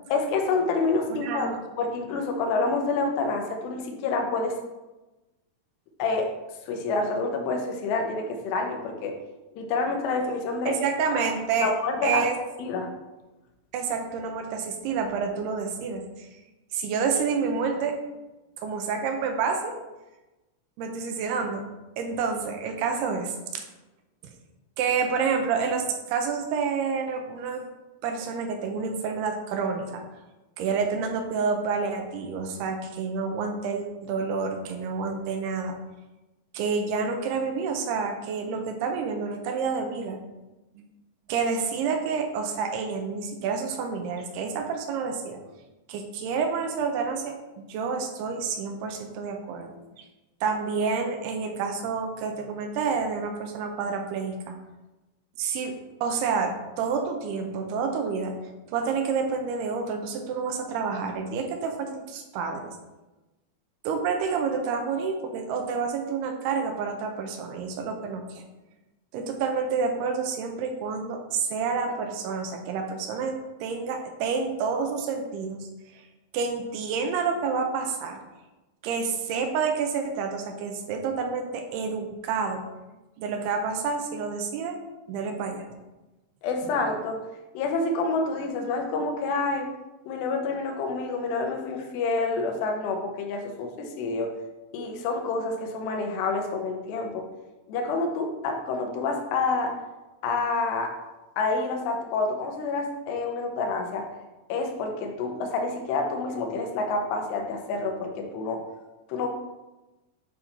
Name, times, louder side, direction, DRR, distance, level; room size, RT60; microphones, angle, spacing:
voice 1, 0.1-1.5 1.8-4.6 6.0-6.3 6.7-9.2 9.6-10.8 11.6-12.3 12.6-12.9 86.4-87.2 87.5-89.7 90.1-94.3 94.7-97.3 97.7-99.8 100.2-101.0 101.4-104.1 104.5-108.6 109.1-109.3, left 3 dB, 80° left, 3 dB, 3.0 m, -28 dB
voice 2, 1.1-1.6 10.7-11.7 12.0-12.4 13.7-16.3 16.7-18.0 18.6-19.7 20.8-21.6 22.0-23.4 24.8-27.7 28.0-30.0 30.6-35.8 36.5-40.2 40.8-40.9 41.3-45.4 45.9-50.0 50.4-54.6 55.4-55.8 56.0-58.4 58.7-62.7 63.8-68.4 69.1-75.7 75.9-76.0 76.3-78.2 78.8-82.6 83.2-84.8 85.1-85.8, right 5 dB, 75° right, 4 dB, 2.6 m, -29 dB
8.4 x 4.2 x 4.4 m, 1.1 s
omnidirectional pair, 4.9 m